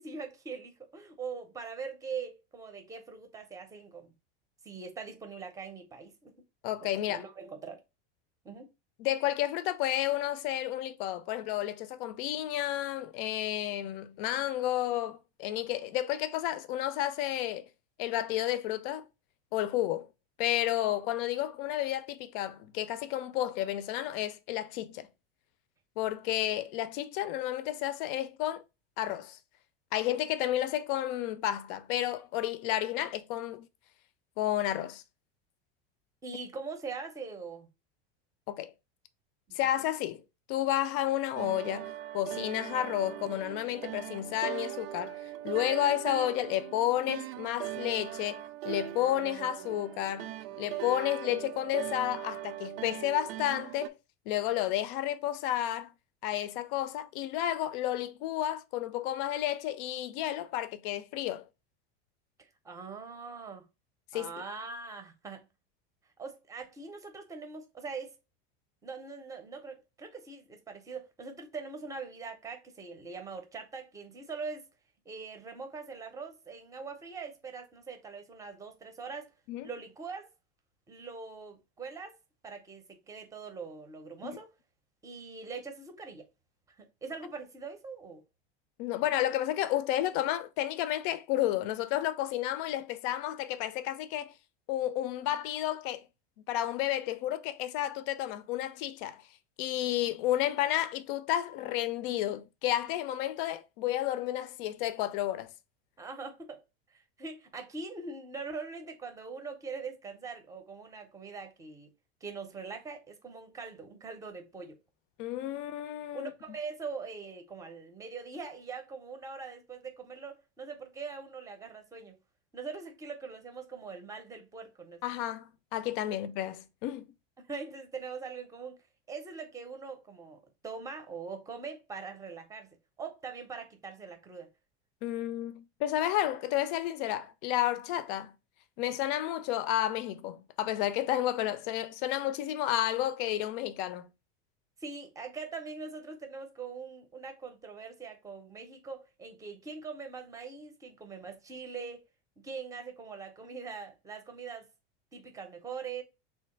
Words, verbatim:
Sí, yo aquí elijo. O para ver qué, como de qué frutas se hacen, con, si está disponible acá en mi país. Ok, Porque no lo mira, voy a encontrar. Ujú. de cualquier fruta puede uno hacer un licuado. Por ejemplo, lechosa con piña, em, mango, enique, de cualquier cosa uno se hace el batido de fruta o el jugo. Pero cuando digo una bebida típica, que es casi que un postre venezolano, es la chicha. Porque la chicha normalmente se hace es con arroz. Hay gente que también lo hace con pasta, pero ori- la original es con, con arroz. ¿Y cómo se hace? O... Ok, se hace así. Tú vas a una olla, cocinas arroz como normalmente, pero sin sal ni azúcar. Luego a esa olla le pones más leche, le pones azúcar, le pones leche condensada hasta que espese bastante. Luego lo dejas reposar a esa cosa y luego lo licúas con un poco más de leche y hielo para que quede frío. Ah, Sí, sí. ah. O s- aquí nosotros tenemos, o sea, es, no, no, no, no creo, creo que sí es parecido. Nosotros tenemos una bebida acá que se le llama horchata, que en sí solo es, eh, remojas el arroz en agua fría, esperas, no sé, tal vez unas dos, tres horas, lo Ujú, licúas, lo cuelas para que se quede todo lo, lo ujú. grumoso y le echas azúcar y ya. ¿Es algo parecido a eso? O... No, bueno, lo que pasa es que ustedes lo toman técnicamente crudo. Nosotros lo cocinamos y lo espesamos hasta que parece casi que un, un batido que para un bebé, te juro que esa tú te tomas una chicha y una empanada y tú estás rendido. Quedaste en el momento de voy a dormir una siesta de cuatro horas. Ajá. Aquí normalmente cuando uno quiere descansar o como una comida que, que nos relaja, es como un caldo, un caldo de pollo. Uno come Mm. eso eh, como al mediodía y ya como una hora después de comerlo, no sé por qué a uno le agarra sueño. Nosotros aquí lo conocemos como el mal del puerco, ¿no? Ajá, aquí también, creas. Mm. Entonces tenemos algo en común. Eso es lo que uno como toma o come para relajarse o también para quitarse la cruda. Mm, pero ¿sabes algo? Que te voy a ser sincera, la horchata me suena mucho a México, a pesar que estás en Guatemala, su- suena muchísimo a algo que diría un mexicano. Sí, acá también nosotros tenemos como un- una controversia con México en que quién come más maíz, quién come más chile, quién hace como la comida, las comidas típicas mejores.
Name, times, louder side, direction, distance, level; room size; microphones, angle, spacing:
voice 1, 0.0-4.1 4.6-6.3 6.8-7.8 8.4-8.7 36.2-37.7 62.4-63.6 64.1-65.4 66.2-68.1 68.8-74.6 75.1-79.3 79.6-80.3 80.9-82.1 82.4-84.5 85.0-86.3 86.8-88.2 106.0-106.6 106.9-111.9 112.2-114.8 116.1-122.2 122.5-125.0 127.4-128.8 129.1-132.7 133.0-134.5 144.8-152.0 152.4-154.7 155.1-156.0, right 4 dB, 10° right, 0.7 m, -42 dB
voice 2, 6.6-7.2 9.0-17.7 18.0-19.1 19.5-20.1 20.4-25.1 26.0-28.6 29.0-29.4 29.9-33.7 34.4-35.0 38.5-38.7 39.5-40.2 40.5-53.9 54.3-55.9 56.2-61.4 64.1-64.3 79.5-79.7 84.2-84.4 88.8-94.3 94.7-96.0 96.5-99.2 99.6-105.5 115.2-116.3 125.0-127.1 135.0-138.3 138.8-144.1, left 13 dB, 55° left, 0.5 m, -31 dB
sound 1, 41.4-53.9, right 14 dB, 70° right, 0.5 m, -40 dB
3.4 x 2.8 x 4.4 m
supercardioid pair, 140°, 32 cm